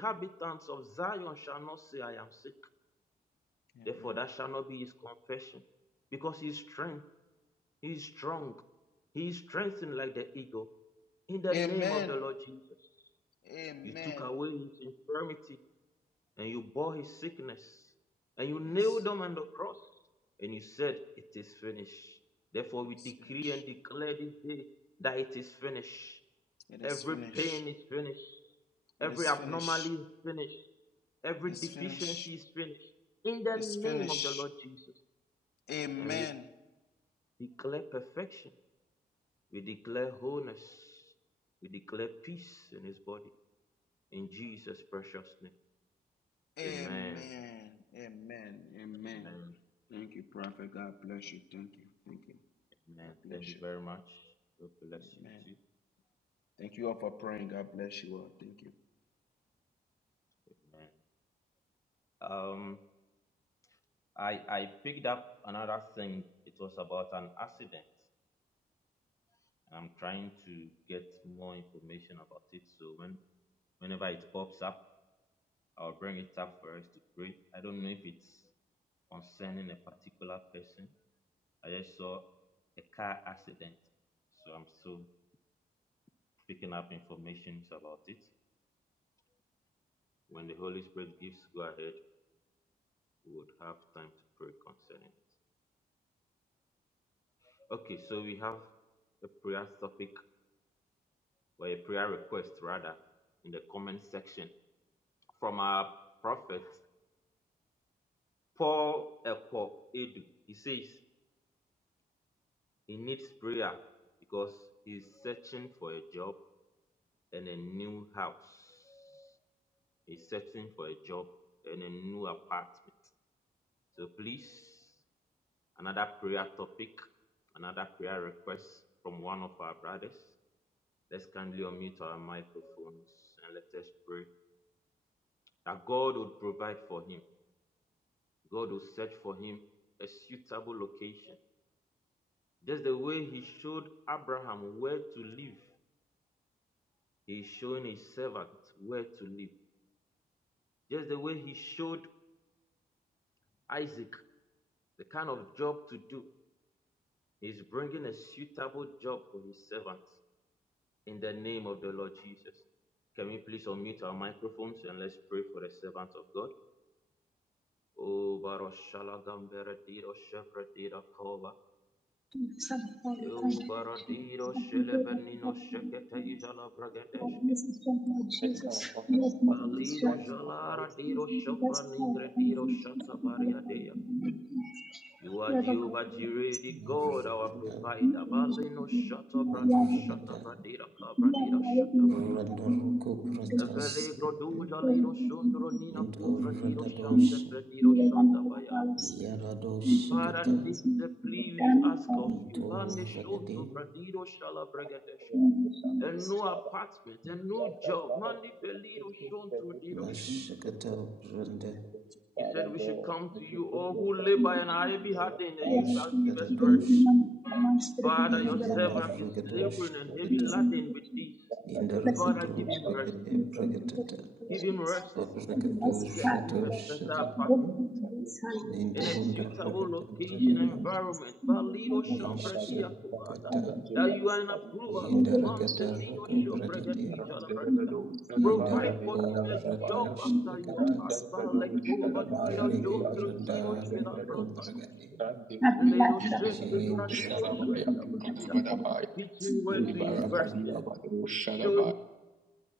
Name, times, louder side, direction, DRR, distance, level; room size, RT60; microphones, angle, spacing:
voice 1, 0.0-2.5 3.8-5.6 6.1-7.0 7.8-8.6 9.1-10.7 11.3-12.9 13.8-15.6 16.4-17.9 18.4-19.9 20.4-21.0 21.3-22.2 22.5-24.6 25.0-26.2 26.8-28.4 29.0-30.7 31.2-32.9 33.2-34.9 36.0-36.3 37.4-38.5 39.5-41.1 41.6-43.2 44.1-45.5 46.6-47.3 49.1-49.5 52.9-54.3 54.6-55.2 55.5-55.6 60.7-60.9 62.2-62.8 64.2-66.2 66.6-67.8 69.7-72.4 72.8-73.2 73.8-74.8 75.8-76.9 77.2-78.4 79.1-80.9 81.6-82.2 82.9-83.7 84.4-85.1 86.5-88.2 90.3-91.9 93.3-94.1 94.4-95.0 97.7-98.7 99.4-100.1 101.6-103.0 103.4-104.5 105.4-105.9 106.2-106.8 108.6-111.0 112.9-113.8 114.3-116.3 117.3-119.3 120.1-121.3 121.6-122.7 124.0-124.9 125.8-127.1 127.5-130.2 131.1-134.3 135.7-137.2 138.5-139.6 140.0-141.4 142.6-145.7 147.3-148.5 148.8-149.5 150.9-152.0 153.7-154.2 155.1-156.3 157.4-160.0 161.1-162.4 163.2-166.5 168.0-171.5 173.2-177.4 179.5-183.9 185.2-191.7 192.0-192.1 193.6-197.2 197.5-198.8 200.1-205.3 206.0-210.2 212.4-216.8 217.5-217.7 218.0-221.5 222.2-223.1 224.5-225.2 226.1-227.5 228.9-233.4 233.9-237.7 238.4-244.6 245.8-248.1 248.4-248.6 249.2-250.7 251.4-251.9, left 2 dB, 20° left, 12 dB, 0.9 m, -39 dB
voice 2, 3.7-4.2 11.5-12.2 13.4-14.3 18.7-18.8 23.0-23.6 26.7-27.6 29.0-29.9 31.5-32.3 33.6-34.4 35.7-36.5 46.6-49.3 49.9-52.4 53.0-53.6 54.9-55.5 56.6-58.7, left 9 dB, 80° left, 13 dB, 1.0 m, -41 dB
voice 3, 172.3-173.7 174.5-176.4 177.2-180.4 181.0-186.2 188.0-190.2 191.0-192.4 192.7-193.8 194.8-196.7 197.1-197.3 197.8-199.1 199.8-202.7 205.3-206.1 214.4-214.5 215.7-218.8 220.3-220.8 221.1-221.2 222.0-222.4 222.7-222.8 223.3-223.8 224.4-224.5 225.5-226.0 226.2-226.8 227.4-229.3 230.4-230.9 231.4-232.2 232.7-232.8 233.5-234.1 235.1-235.5 236.3-237.1 237.7-237.9 238.4-238.8 240.2-240.4 240.8-241.0 241.5-242.8 244.0-244.1 244.7-244.8 245.6-246.4 247.6-248.8 249.5-249.9, equal, ahead, 5 dB, 2.1 m, -29 dB
voice 4, 178.4-179.6 180.1-180.2 180.7-180.8 205.3-205.5 206.2-206.6 207.5-208.3 209.2-209.6 210.0-210.5 210.9-211.1 211.9-212.0 212.4-213.2 213.7-214.3 215.1-215.8 216.7-216.9 217.5-217.6 219.1-219.2 219.6-219.7 220.1-220.2 221.5-222.0 222.7-223.6 224.5-224.7 226.0-226.1 226.3-226.5 227.2-227.4 228.2-228.6 229.6-229.7 232.4-232.8 233.1-234.2 234.5-234.6 234.9-235.8 237.2-240.2 240.7-244.4 245.2-245.6 246.2-249.1 249.4-251.9, right 5 dB, 50° right, 8 dB, 1.7 m, -37 dB
voice 5, 186.7-187.2 187.7-187.8 189.5-190.4 192.1-194.1 194.5-194.7 195.9-197.4 199.0-200.1 200.4-200.7 202.2-203.7 209.9-211.8 215.7-216.8 218.3-219.9 220.4-220.6 221.6-222.7 223.2-224.2 225.2-225.6 225.8-227.3 227.6-227.7 228.6-229.7 230.3-230.9 232.1-232.8 233.3-233.7 234.9-237.2 238.3-240.3 240.7-241.0 242.2-245.2 246.6-247.6 249.7-250.5, right 6 dB, 90° right, 6 dB, 2.3 m, -37 dB
19.5 x 19.0 x 7.3 m, 1.2 s
cardioid pair, 80°, 17 cm